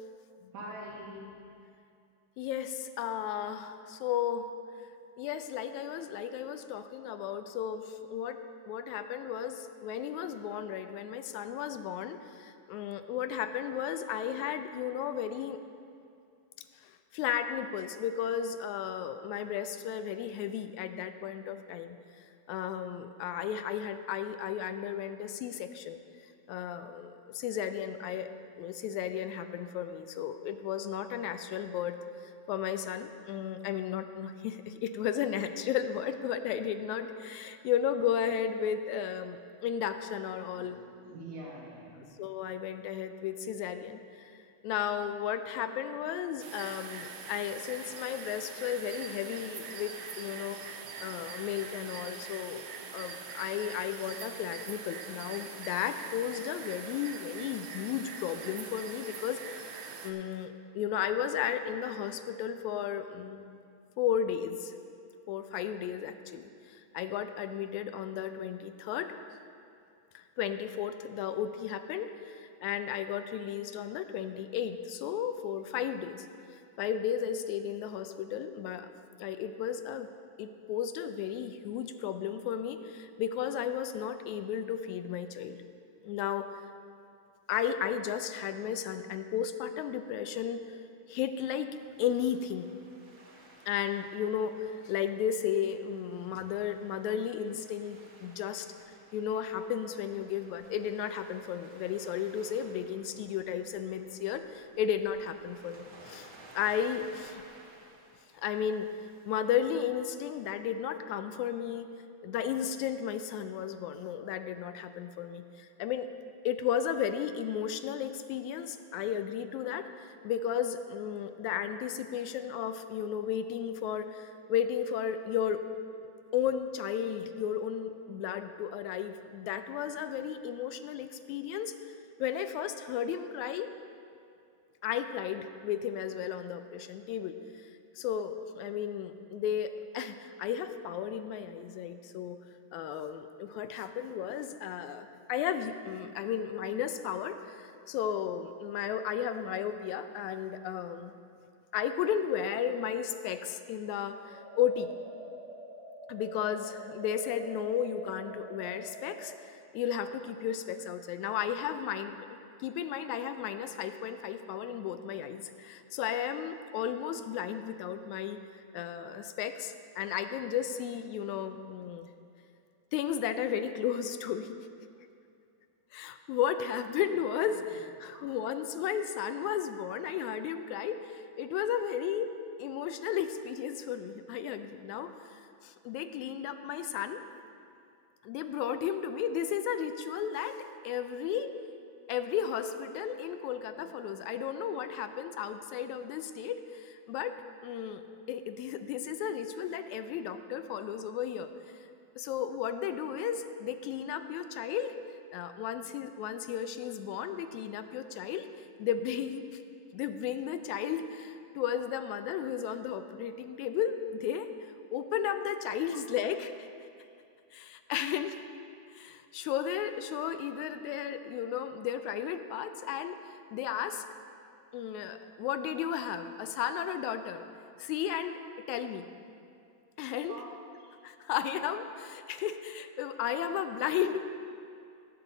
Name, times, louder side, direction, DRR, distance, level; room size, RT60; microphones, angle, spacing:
voice 1, 0.5-1.2 40.6-40.7 41.0-42.0 230.3-230.5, right 1 dB, 70° right, -5 dB, 3.3 m, -43 dB
voice 2, 2.4-4.5 5.2-8.4 8.7-15.6 16.8-22.0 22.5-28.3 28.6-32.0 32.2-40.8 42.2-44.3 44.6-50.7 51.0-63.5 64.0-64.7 65.3-69.1 70.1-76.3 76.8-78.9 79.2-80.1 80.4-85.6 86.0-86.5 87.5-90.8 91.1-92.7 93.7-98.7 99.1-107.4 108.4-108.9 109.3-111.9 112.2-116.1 116.5-125.6 126.3-133.7 134.8-137.7 138.0-142.4 142.7-151.1 151.7-154.9 156.1-168.4 168.7-172.1 172.9-174.6 175.9-182.3 182.6-187.2 188.2-191.6 192.1-198.0 198.3-201.5 202.2-205.0 205.3-209.6 209.9-216.9 217.5-218.4 218.9-224.0 224.7-227.4 227.8-228.4 228.7-229.1 230.0-230.4 231.0-234.3, left 9 dB, 80° left, 9 dB, 1.9 m, -34 dB
sound 1, 46.4-60.1, right 5 dB, 85° right, 1.1 m, -43 dB
Waves surf, 91.7-110.5, right 1 dB, 50° right, 0.9 m, -57 dB
sound 2, 154.3-159.3, right 1 dB, 25° left, 1.7 m, -46 dB
17.5 x 6.9 x 4.0 m, 2.4 s
omnidirectional pair, 3.4 m